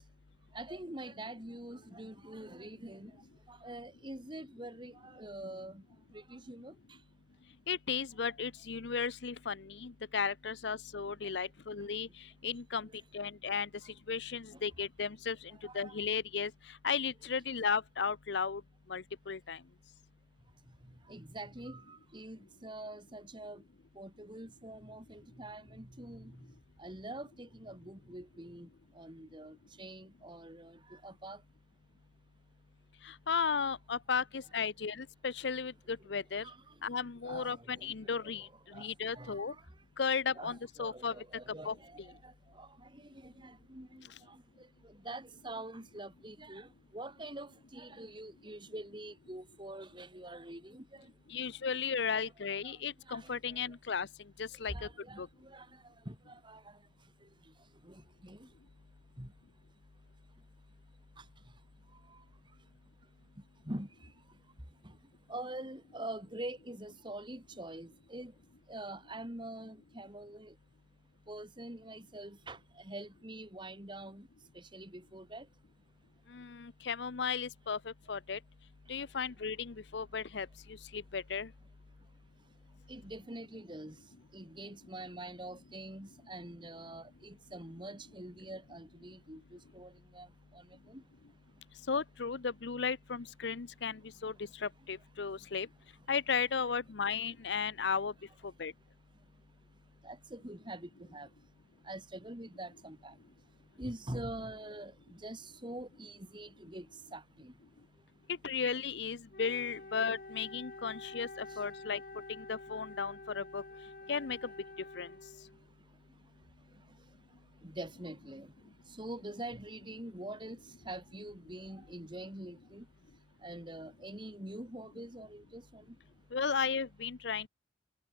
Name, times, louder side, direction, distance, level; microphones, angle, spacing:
voice 1, 0.5-3.1 3.5-5.8 6.1-6.7 14.5-14.6 15.6-16.0 21.1-23.6 24.0-26.5 26.8-28.7 28.9-31.4 36.4-36.7 37.2-37.9 38.4-38.9 39.1-39.6 40.4-51.1 52.0-52.3 52.6-52.8 53.1-53.6 54.7-56.8 57.8-58.5 59.2-59.3 61.2-61.3 62.1-62.2 63.7-63.9 64.8-64.9 65.3-68.3 68.7-70.5 71.3-74.3 74.5-75.5 82.9-84.0 84.3-90.3 90.5-91.0 100.0-101.3 101.8-103.1 103.8-106.9 107.1-107.5 111.5-111.6 117.6-118.5 118.9-120.6 120.9-122.9 123.4-126.0, right 1 dB, 25° right, 4.0 m, -45 dB
voice 2, 7.7-12.1 12.4-12.9 13.1-13.7 14.1-16.5 16.8-18.6 18.9-19.6 33.0-36.4 36.8-38.5 38.7-39.5 40.0-41.2 41.6-41.7 51.3-54.1 54.4-54.9 55.2-55.3 76.3-78.4 78.9-80.5 80.9-81.5 91.9-95.7 96.1-98.1 98.4-98.7 108.4-112.0 112.3-113.6 114.1-114.4 114.9-115.1 126.3-127.5, left 6 dB, 75° left, 0.7 m, -35 dB
Wind instrument woodwind instrument, 109.3-115.7, left 2 dB, 50° left, 3.4 m, -49 dB
head